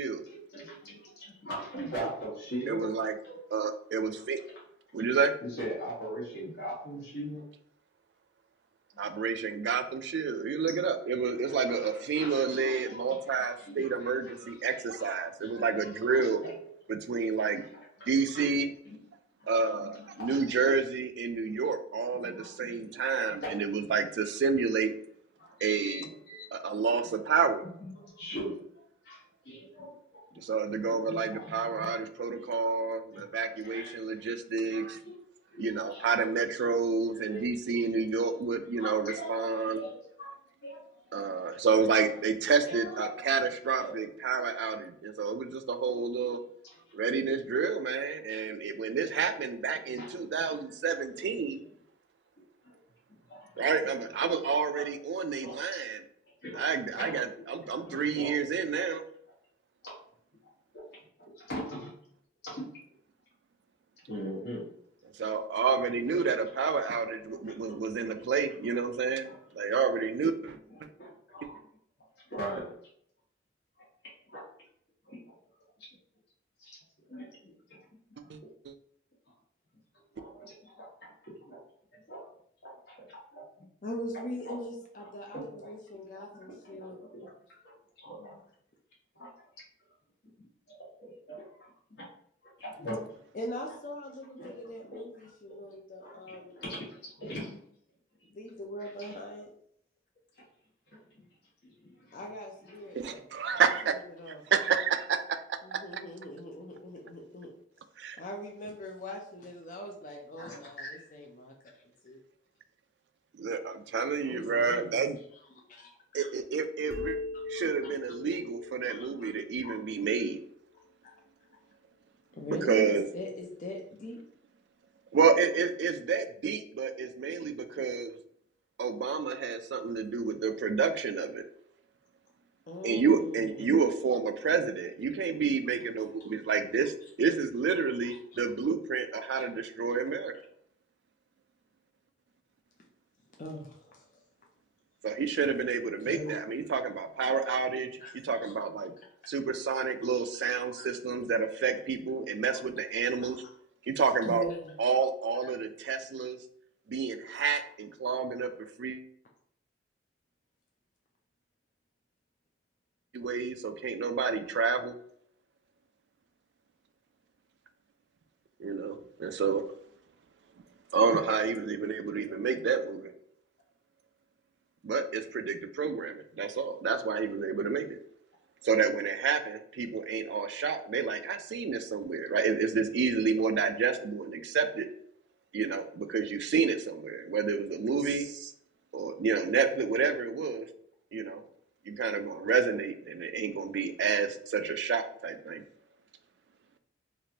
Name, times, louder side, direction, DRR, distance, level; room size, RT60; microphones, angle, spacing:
voice 1, 0.2-2.9 3.2-3.4 5.4-7.4 8.9-9.2 11.3-14.1 14.4-16.7 17.4-18.1 18.3-18.5 18.8-19.0 19.4-20.4 22.2-23.7 25.4-26.5 27.8-28.6 29.0-30.5 30.8-32.8 33.1-34.0 35.0-35.2 35.5-36.4 37.1-38.1 38.8-40.3 40.6-40.9 41.8-42.1 42.6-43.1 43.7-43.9 48.3-48.4 49.9-50.1 51.1-51.6 52.6-52.7 53.3-53.7 55.3-55.8 56.4-56.6 56.9-58.3 59.8-60.0 61.2-61.9 62.4-62.7 64.1-64.6 67.4-67.8 69.2-69.4 70.7-71.7 72.3-72.7 74.3-74.4 75.1-75.2 76.6-76.8 77.1-77.5 80.1-81.6 81.9-82.2 82.6-83.4 84.4-84.5 85.3-85.7 86.4-88.3 89.1-89.3 90.7-91.5 92.0-92.1 92.4-93.1 94.4-94.5 94.9-95.0 96.0-97.6 99.0-99.2 101.1-101.2 101.8-102.2 110.4-111.0, equal, 70° left, -6 dB, 1.2 m, -42 dB
voice 2, 2.7-3.2 3.5-4.4 4.9-5.3 9.0-16.4 16.9-17.6 18.1-18.7 19.5-24.9 25.6-26.1 26.5-27.6 30.4-35.0 35.6-39.8 41.1-46.4 46.9-51.6 53.6-56.0 56.6-59.0 65.2-70.6 78.3-78.4 78.7-78.8 103.0-104.0 104.5-105.4 105.7-105.8 108.0-108.2 113.4-115.2 116.1-117.2 117.5-120.4 122.5-123.0 125.1-128.1 128.8-131.4 132.8-140.3 145.0-148.9 149.3-153.4 153.9-154.5 154.8-156.4 156.9-159.0 163.1-165.0 168.6-169.6 170.9-173.1 174.8-178.0 178.6-184.9 185.5-188.5 188.9-190.7 191.1-191.4 191.9-195.6, right 5 dB, 75° right, 10 dB, 0.3 m, -29 dB
voice 3, 83.8-87.0 88.2-88.4 93.3-96.6 98.3-99.5 102.1-103.3 103.8-104.4 105.6-107.5 108.2-112.2 114.2-115.0 115.5-116.3 117.5-117.9 118.9-119.3 119.6-119.8 121.0-121.1 122.4-124.2 132.7-133.7 136.0-136.1 138.1-138.2 143.4-144.1 146.0-146.3 148.0-148.1 148.4-148.5 150.7-150.9 153.2-153.3 154.2-154.7 155.4-155.5 180.5-180.6, left 1 dB, 45° left, 0 dB, 0.5 m, -41 dB
sound 1, 116.9-120.4, left 4 dB, 10° right, 0.6 m, -40 dB
3.2 x 2.5 x 2.8 m, 0.66 s
head